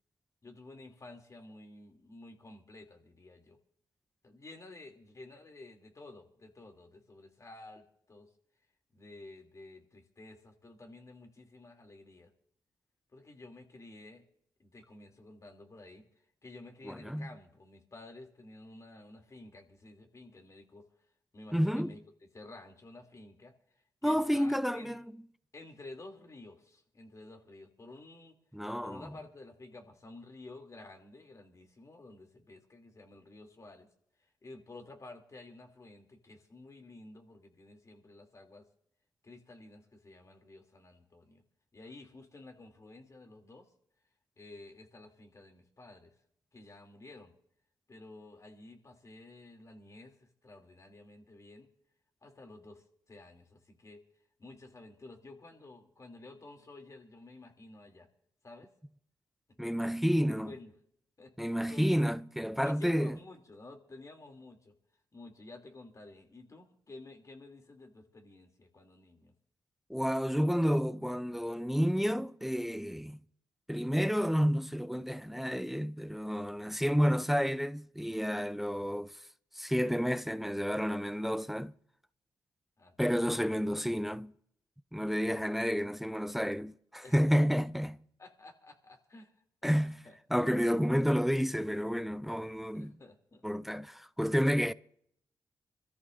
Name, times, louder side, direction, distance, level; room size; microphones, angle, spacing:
voice 1, 0.4-3.6 4.2-8.3 8.9-12.3 13.1-14.2 14.6-20.8 21.3-22.0 22.3-23.5 24.0-25.0 25.5-28.3 28.8-33.9 34.2-38.7 39.2-41.4 41.7-43.6 44.4-46.1 46.5-47.3 47.9-51.7 52.2-54.0 54.4-58.1 58.4-58.7 60.3-60.7 61.2-62.0 62.6-64.7 65.1-69.3 82.8-83.2 87.0-87.1 88.2-89.3 89.6-90.1 92.7-93.4, left 2 dB, 40° left, 3.1 m, -52 dB
voice 2, 16.9-17.3 21.5-21.9 24.0-25.0 28.5-29.1 59.6-60.5 61.4-63.1 69.9-73.2 73.7-79.2 79.5-81.7 83.0-84.3 84.9-88.0 89.6-90.0 90.3-93.0 93.4-94.7, equal, 5° right, 0.5 m, -30 dB
25.5 x 14.0 x 2.7 m
cardioid pair, 60°, 8 cm